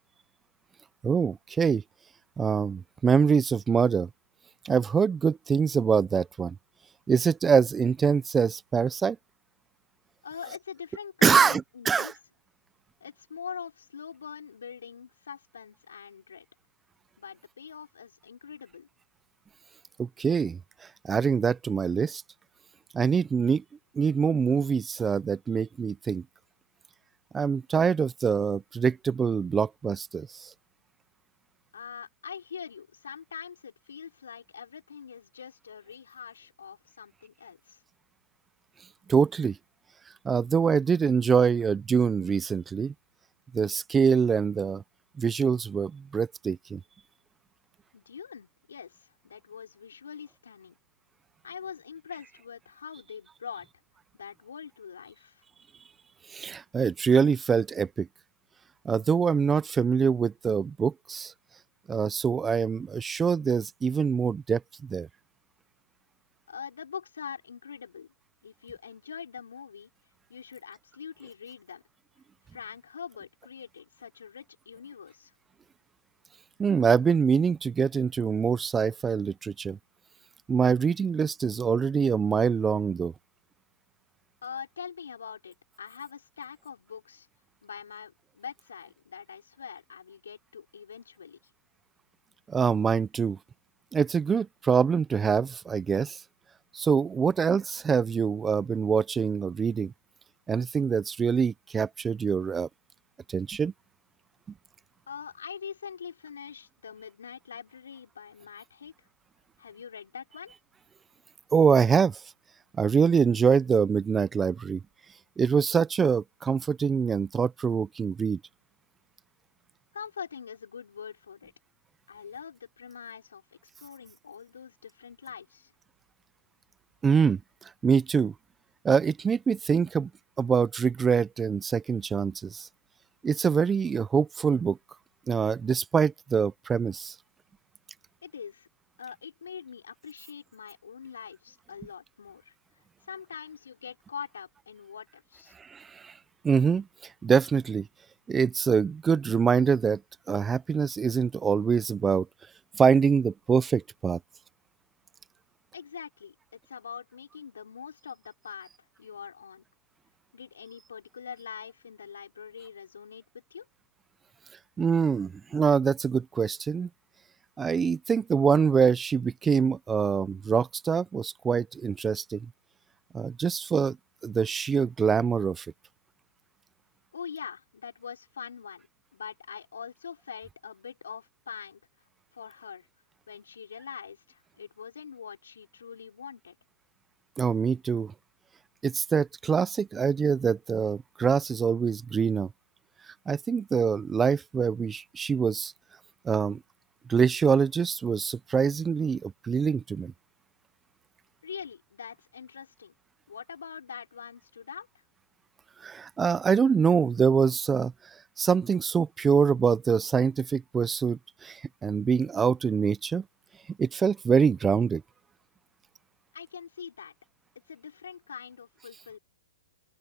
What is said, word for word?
Okay. Um, Memories of Murder. I've heard good things about that one. Is it as intense as Parasite? Uh, it's a different kind of intense. It's more of slow burn building suspense and dread, but the payoff is incredible. Okay. Adding that to my list. I need need, need more movies uh, that make me think. I'm tired of the predictable blockbusters. Uh, I hear you. Sometimes it feels like everything is just a rehash of something else. Totally. Uh, though I did enjoy uh, Dune recently, the scale and the visuals were breathtaking. Dune, yes, that was visually stunning. I was impressed with how they brought that world to life. Uh, It really felt epic. Uh, though I'm not familiar with the books, uh, so I am sure there's even more depth there. Uh, the books are incredible. If you enjoyed the movie, you should absolutely read them. Frank Herbert created such a rich universe. Hmm, I've been meaning to get into more sci fi literature. My reading list is already a mile long, though. Uh, tell me about it. I have a stack of books by my bedside that I swear I will get to eventually. Uh, mine too. It's a good problem to have, I guess. So, what else have you uh, been watching or reading? Anything that's really captured your uh, attention? Uh, I recently finished The Midnight Library by Matt Haig. Have you read that one? Oh, I have. I really enjoyed The Midnight Library. It was such a comforting and thought provoking read. Comforting is a good word for it. I love the premise of exploring all those different lives. Mm, me too. Uh, it made me think ab- about regret and second chances. It's a very uh, hopeful book, uh, despite the premise. It is. Uh, it made me appreciate my own lives a lot more. Sometimes you get caught up in what ifs. Mm-hmm. Definitely. It's a good reminder that uh, happiness isn't always about finding the perfect path. Exactly. It's about making the most of the path you are on. Did any particular life in the library resonate with you? Mm, uh, that's a good question. I think the one where she became a rock star was quite interesting, uh, just for the sheer glamour of it. Oh, yeah, that was fun one. But I also felt a bit of pang for her when she realized it wasn't what she truly wanted. Oh, me too. It's that classic idea that the grass is always greener. I think the life where we she was um, glaciologist was surprisingly appealing to me. Really, that's interesting. What about that one stood out? Uh, I don't know. There was uh, something so pure about the scientific pursuit and being out in nature. It felt very grounded. I can see that. It's a different kind of fulfillment.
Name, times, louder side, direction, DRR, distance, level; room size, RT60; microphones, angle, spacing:
voice 1, 1.0-1.8 2.4-4.1 4.6-6.5 7.1-9.2 11.2-12.1 20.0-20.6 21.0-22.2 22.9-23.6 23.9-26.2 27.3-30.5 39.1-39.6 40.2-42.9 43.5-44.8 45.2-46.8 56.3-58.1 58.8-61.3 61.9-65.1 76.6-79.8 80.5-83.1 92.5-93.4 93.9-96.2 96.7-99.9 100.5-102.7 103.3-103.7 111.5-112.2 112.8-114.8 115.4-118.4 127.0-127.4 127.8-128.3 128.8-130.1 130.4-132.7 133.2-134.8 135.3-137.1 145.6-146.1 146.4-146.9 147.2-147.9 148.3-150.0 150.3-152.3 152.7-154.2 164.8-166.9 167.6-172.4 173.1-174.0 174.2-175.7 187.4-188.1 188.8-192.5 193.3-195.7 196.2-196.6 197.1-200.1 205.8-207.9 208.4-213.2 213.8-215.0, right 6 dB, 15° right, 1.0 m, -25 dB
voice 2, 10.2-12.1 13.0-16.4 17.2-18.9 31.7-37.8 47.9-50.8 51.4-53.7 54.1-55.4 66.5-68.1 68.4-69.9 70.3-71.8 72.5-75.3 84.4-87.3 87.6-91.5 105.1-108.9 109.6-110.5 119.9-121.5 122.1-125.7 138.2-138.7 139.0-142.5 143.0-145.6 155.7-158.7 159.0-159.6 160.3-163.7 177.1-178.9 179.1-181.8 182.3-182.9 183.3-186.6 201.4-202.9 203.3-204.9 216.3-217.1 217.7-219.2, left 7 dB, 80° left, 6.0 m, -43 dB
open air
hypercardioid pair, 125°, 0 cm